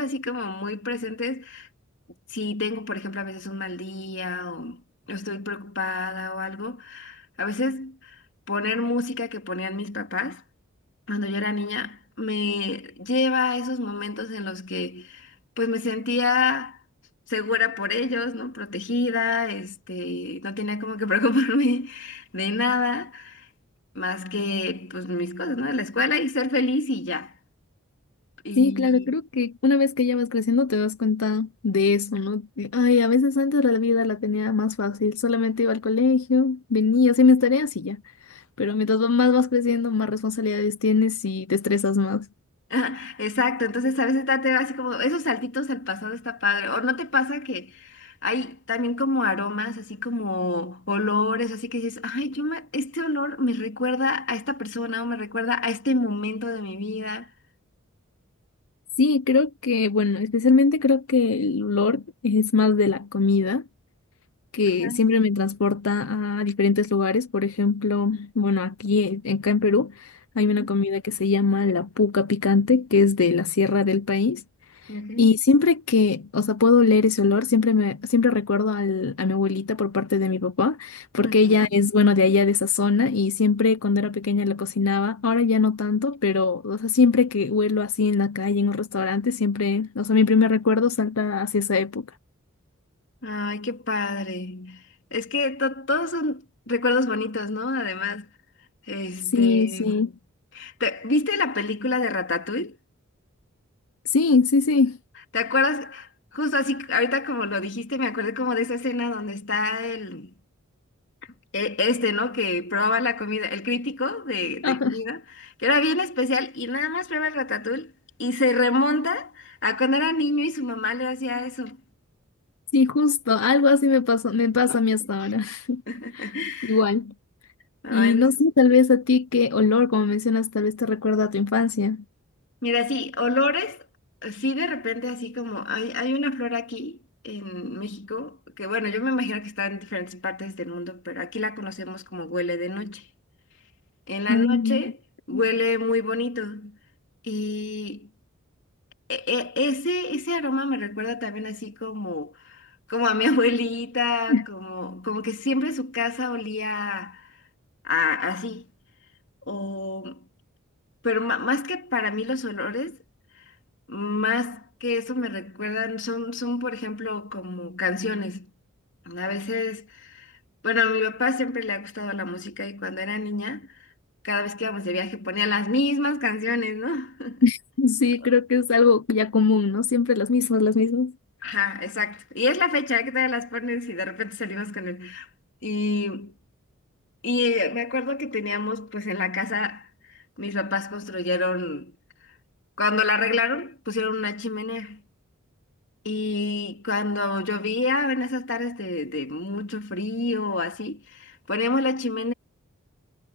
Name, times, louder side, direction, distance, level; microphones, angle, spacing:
voice 1, 0.0-1.7 2.3-4.8 5.1-8.0 8.5-10.4 11.1-15.3 15.6-16.8 17.3-23.4 24.0-27.3 28.4-29.1 42.7-57.3 64.8-65.0 70.4-70.7 74.9-75.3 81.2-81.6 93.2-94.8 95.1-98.3 98.9-100.1 100.5-102.8 105.3-110.3 111.5-117.9 118.2-121.8 125.9-126.8 127.8-128.3 132.6-133.8 134.2-137.0 137.2-143.0 144.1-145.0 145.3-146.8 147.3-148.1 149.1-152.3 152.9-157.2 157.8-158.7 159.5-160.2 161.0-163.0 163.9-168.5 169.1-170.2 170.6-173.7 174.2-177.4 181.4-185.3 185.6-186.3 187.2-189.9 190.4-191.9 192.8-195.0 196.0-202.3, left 3 dB, 55° left, 3.8 m, -27 dB
voice 2, 28.6-42.3 59.0-63.6 64.5-74.4 74.8-92.0 99.3-100.1 104.1-105.0 114.6-115.0 122.7-125.8 126.1-126.3 126.6-127.1 127.9-132.0 144.3-144.8 145.3-145.4 154.3-154.4 177.4-181.1, left 4 dB, 85° left, 0.7 m, -21 dB
head